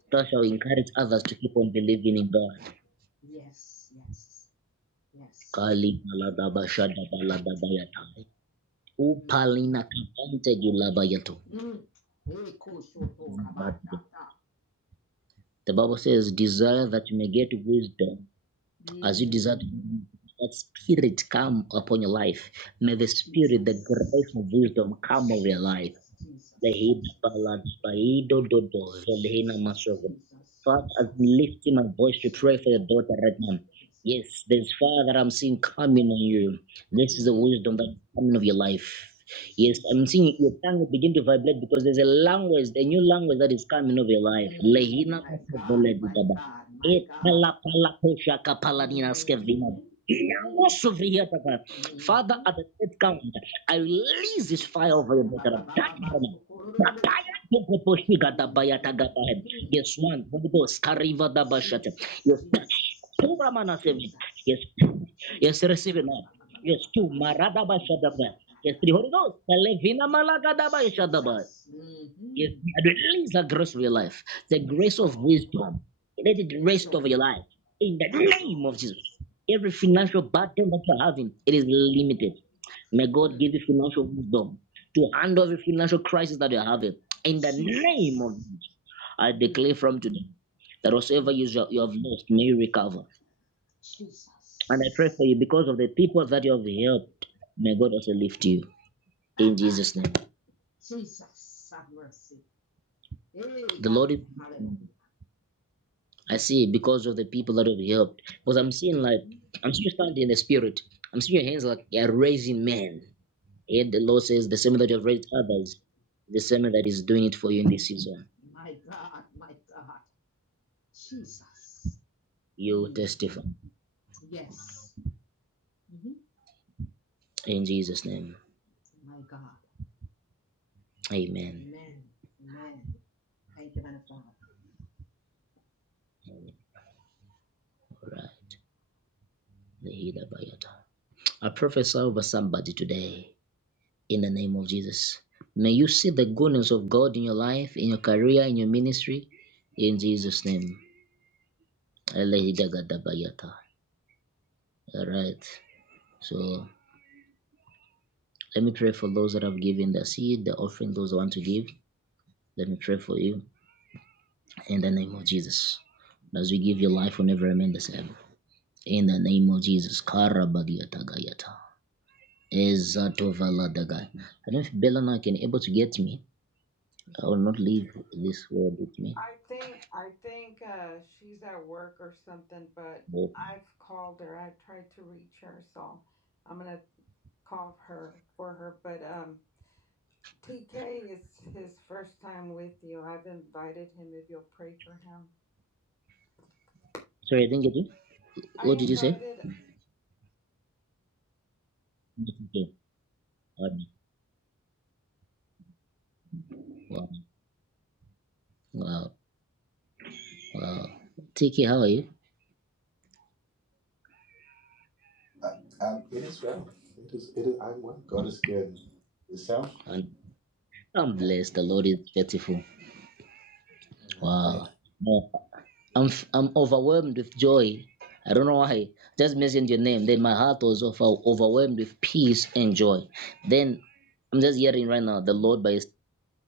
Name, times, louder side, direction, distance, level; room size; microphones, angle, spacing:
voice 1, 0.1-2.7 5.5-8.1 9.0-11.4 13.4-13.7 15.7-18.3 19.0-20.0 20.4-20.6 20.9-25.9 26.6-30.1 30.7-33.6 34.0-46.4 46.8-49.8 50.1-52.5 52.8-56.3 56.8-62.9 63.2-66.2 66.6-68.3 68.6-71.4 72.4-75.8 76.2-77.4 77.8-79.0 79.5-82.3 82.6-84.6 84.9-86.9 87.2-88.6 88.9-90.3 90.8-93.0 94.7-97.0 97.6-98.7 99.4-100.1 103.8-104.2 104.6-104.8 106.3-109.2 109.6-110.7 111.1-113.0 113.7-115.7 116.3-118.2 122.6-123.5 127.4-128.3 131.0-131.6 136.3-136.5 138.1-138.3 139.8-140.8 141.4-143.3 144.1-145.2 145.6-149.2 149.8-150.8 152.1-153.6 154.9-155.6 156.2-156.7 158.5-161.7 162.6-163.4 164.6-165.8 166.3-168.2 168.9-171.7 172.5-176.2 177.2-179.2 183.1-183.3 197.3-197.9 198.6-199.1 199.4-199.5 202.2-202.7 203.6-203.8 206.3-207.2 208.7-209.1 210.0-211.0 211.4-212.1 219.9-220.0 220.9-223.0 224.2-224.6 225.0-225.2 225.5-225.6 225.9-228.9 229.2-233.8 234.3-235.8, right 4 dB, 40° right, 0.5 m, -24 dB
voice 2, 3.2-4.4 5.1-5.6 9.1-9.6 11.5-11.8 12.3-14.3 18.8-19.9 23.0-23.6 25.1-25.9 26.2-27.0 29.1-30.9 32.2-32.3 33.9-34.2 37.1-37.5 39.5-39.9 44.4-47.4 48.6-50.8 51.7-52.5 54.2-56.2 56.5-57.4 58.3-58.9 59.2-59.7 61.5-62.6 63.1-63.4 63.8-64.5 65.3-65.5 66.1-66.2 66.5-66.7 67.1-68.8 70.6-72.6 74.6-75.4 76.5-77.1 78.1-78.7 79.7-80.0 83.2-83.5 87.4-88.2 89.3-89.6 91.2-91.4 93.8-95.1 99.4-99.8 100.8-102.4 103.3-104.1 104.4-104.9 108.9-109.4 118.4-120.0 120.9-121.9 122.6-123.1 124.2-124.9 125.9-126.2 128.9-129.6 131.5-132.1 132.4-132.9 133.6-134.3, left 2 dB, 60° left, 1.7 m, -44 dB
voice 3, 179.2-183.0 183.3-186.0 186.5-186.8 187.5-189.4 190.4-195.3 198.6-199.4, left 1 dB, 15° left, 3.7 m, -43 dB
voice 4, 215.4-218.8 219.3-219.8 221.2-221.3 224.0-224.6, right 2 dB, 25° right, 2.1 m, -34 dB
11.5 x 6.3 x 3.4 m
head